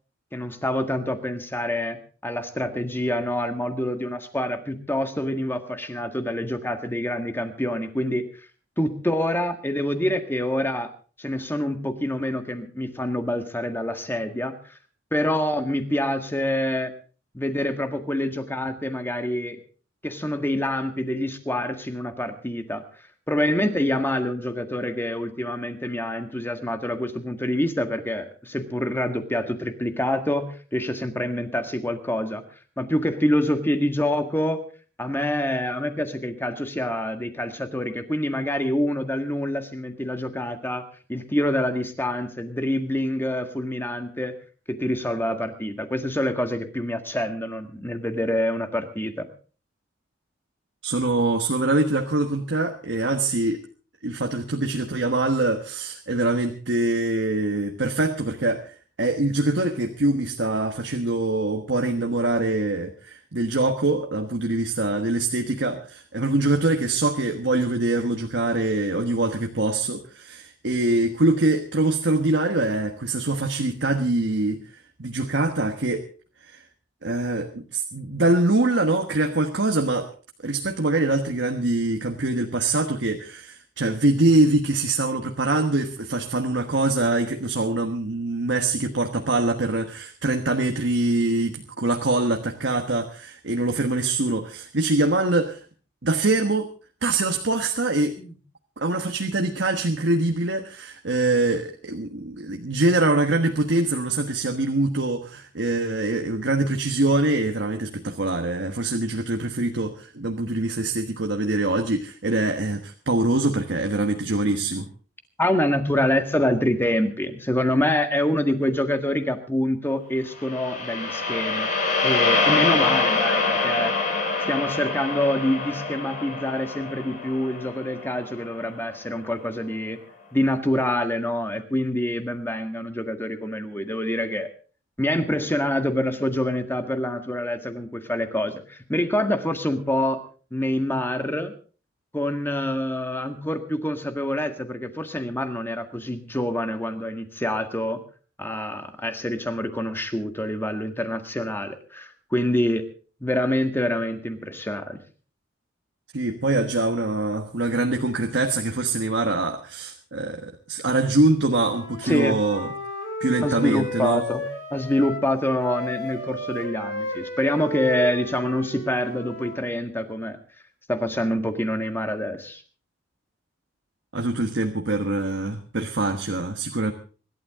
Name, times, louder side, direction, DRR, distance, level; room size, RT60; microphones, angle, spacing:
voice 1, 0.3-8.3 8.8-10.9 11.2-14.5 15.1-16.9 17.3-19.6 20.0-22.8 23.3-32.4 32.8-34.6 35.0-44.3 44.7-49.3 98.2-98.3 115.4-121.7 122.0-123.9 124.5-130.0 130.3-134.5 135.0-140.2 140.5-141.5 142.1-148.0 148.4-152.9 153.2-155.0 162.0-162.4 163.4-164.4 164.7-170.4 170.9-172.6, left 1 dB, 10° left, 7 dB, 1.7 m, -26 dB
voice 2, 50.8-53.6 54.0-74.6 75.0-76.0 76.5-76.6 77.0-80.1 80.4-95.6 96.0-96.7 97.0-98.2 98.8-114.9 156.1-162.7 163.2-164.2 174.1-176.9, right 2 dB, 75° right, 4 dB, 1.3 m, -24 dB
Smelly demon breath sweep, 120.4-128.7, left 4 dB, 45° left, 5.3 m, -25 dB
Wind instrument woodwind instrument, 161.5-165.3 165.6-169.6, left 1 dB, 70° left, 7.9 m, -33 dB
25.5 x 12.0 x 3.6 m, 0.38 s
head